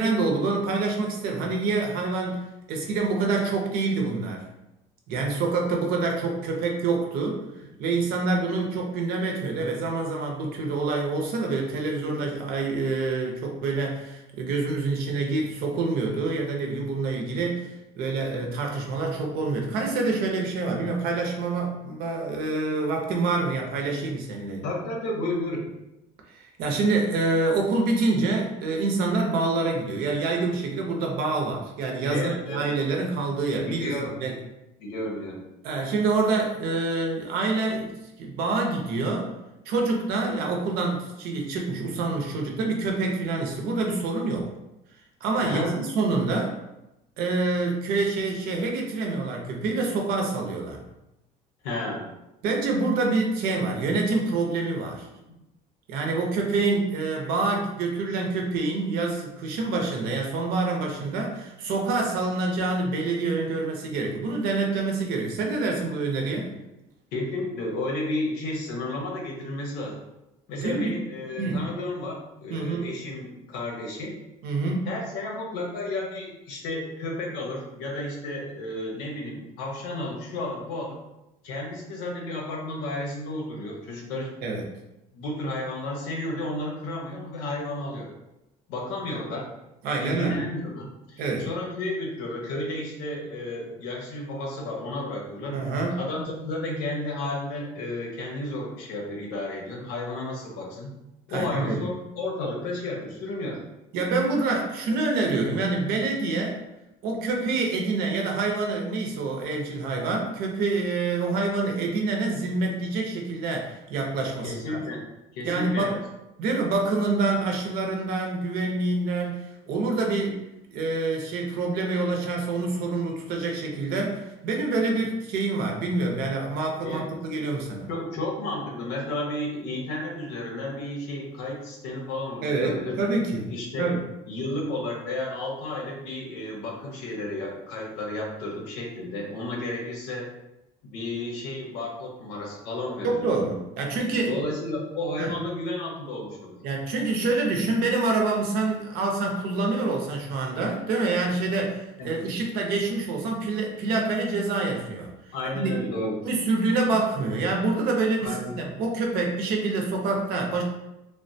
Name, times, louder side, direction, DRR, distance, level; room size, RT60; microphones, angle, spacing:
voice 1, 0.0-2.4 2.7-4.5 5.1-7.4 7.8-24.6 26.3-33.9 34.2-34.4 35.6-37.9 38.2-39.3 39.7-44.5 45.2-46.6 47.2-50.8 52.4-55.1 55.9-66.5 70.6-71.0 71.4-71.6 72.5-72.9 74.4-74.9 84.4-84.7 89.8-90.4 91.2-91.5 95.5-96.0 101.3-101.8 103.9-106.6 107.0-114.8 115.4-116.0 116.4-119.4 119.7-120.4 120.7-127.9 132.4-133.5 133.8-134.0 143.0-144.3 145.2-145.3 146.6-155.1 155.5-155.7 156.2-158.3 158.6-160.6, right 3 dB, 70° right, 1 dB, 0.7 m, -26 dB
voice 2, 24.6-25.7 32.0-32.6 33.7-34.1 34.8-35.5 45.4-45.7 51.6-52.1 55.3-55.4 66.3-66.5 67.1-70.0 70.5-74.1 74.8-81.0 81.4-84.5 85.1-88.1 88.7-89.5 90.0-95.6 95.9-100.9 101.3-103.6 114.4-115.0 115.3-116.0 126.8-127.1 127.9-133.0 133.5-133.9 134.3-140.3 140.9-143.3 144.3-146.6 152.0-152.2 155.3-156.3 158.2-158.6, left 2 dB, 90° left, 0 dB, 0.8 m, -32 dB
3.3 x 2.2 x 2.6 m, 0.92 s
cardioid pair, 160°, 16 cm